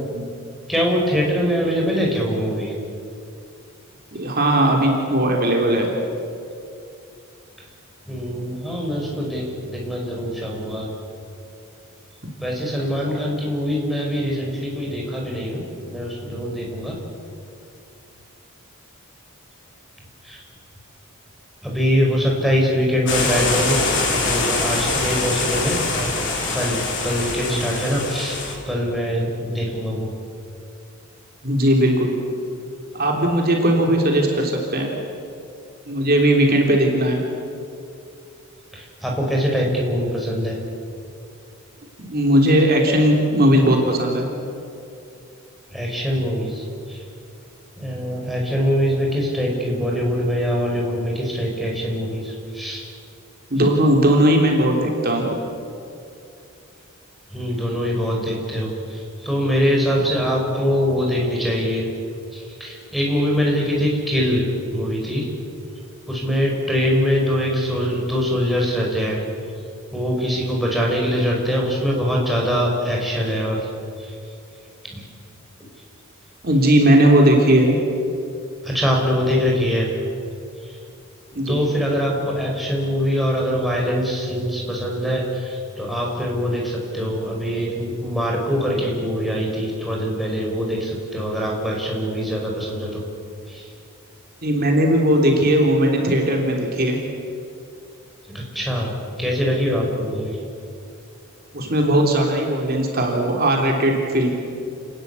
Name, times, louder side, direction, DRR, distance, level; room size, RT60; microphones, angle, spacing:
voice 1, 0.7-2.8 8.1-10.9 12.4-17.0 20.2-20.4 21.6-23.8 24.1-26.1 26.5-30.1 38.7-40.6 45.7-47.0 47.8-52.9 57.3-61.9 62.3-65.3 66.1-69.2 69.9-73.7 74.0-74.2 74.9-75.1 78.6-79.9 80.6-80.8 81.5-93.0 93.5-93.7 98.3-100.4, equal, ahead, -3 dB, 5.4 m, -23 dB
voice 2, 4.1-5.9 31.4-32.2 32.9-35.0 35.9-37.2 42.0-44.3 53.5-55.3 76.4-77.8 81.3-81.6 94.4-97.0 101.5-104.3, right 1 dB, 45° right, 0 dB, 3.3 m, -18 dB
sound 1, 23.1-28.5, left 3 dB, 55° left, 5.3 m, -24 dB
29.0 x 20.0 x 8.4 m, 2.5 s
head